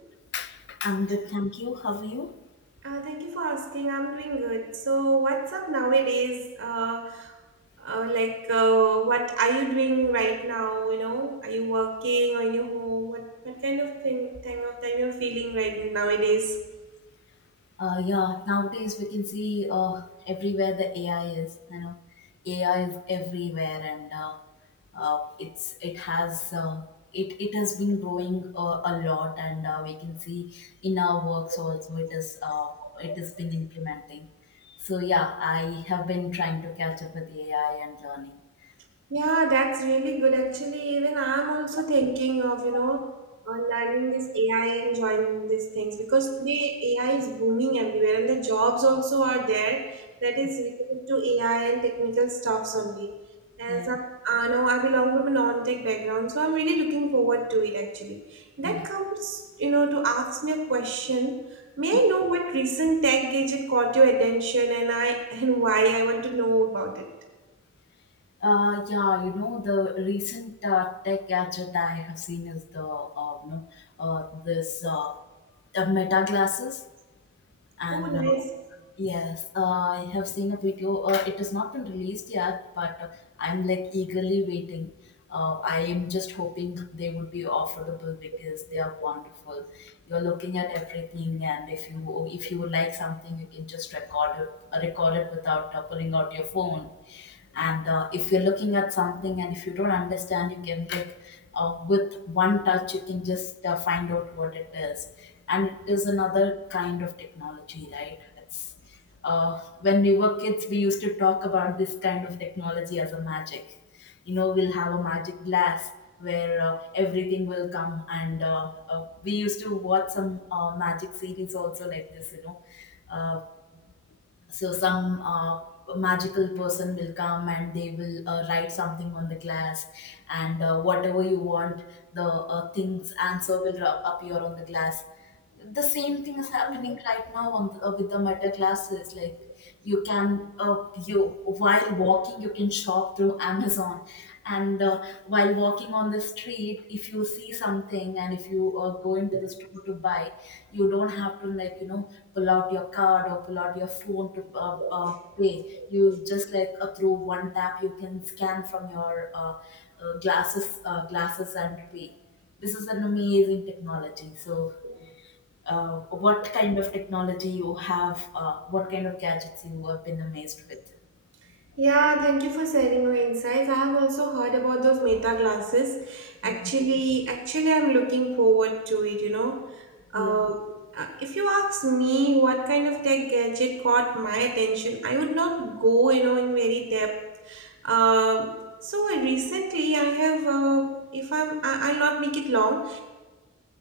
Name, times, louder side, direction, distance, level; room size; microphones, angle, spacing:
voice 1, 0.3-2.4 17.8-22.0 22.4-24.4 24.9-25.5 25.8-26.9 27.1-34.3 34.7-38.4 53.7-53.9 58.6-58.9 68.4-73.6 74.0-75.2 75.7-76.8 77.8-78.4 79.0-84.9 85.3-108.6 109.2-113.7 114.0-115.9 116.2-123.5 124.5-131.8 132.1-135.0 135.6-139.3 139.6-162.1 162.6-164.8 165.7-170.8 176.4-176.7 180.1-180.5, left 4 dB, 55° left, 0.6 m, -28 dB
voice 2, 2.8-7.3 7.8-16.5 32.8-32.9 39.1-43.1 43.4-53.2 53.6-54.0 54.2-61.4 61.8-67.1 77.9-78.4 88.7-88.8 136.6-136.8 149.3-149.4 154.8-154.9 164.8-165.0 171.8-179.8 180.1-187.2 187.5-188.5 188.8-193.0, right 3 dB, 80° right, 1.2 m, -24 dB
17.5 x 7.6 x 5.9 m
head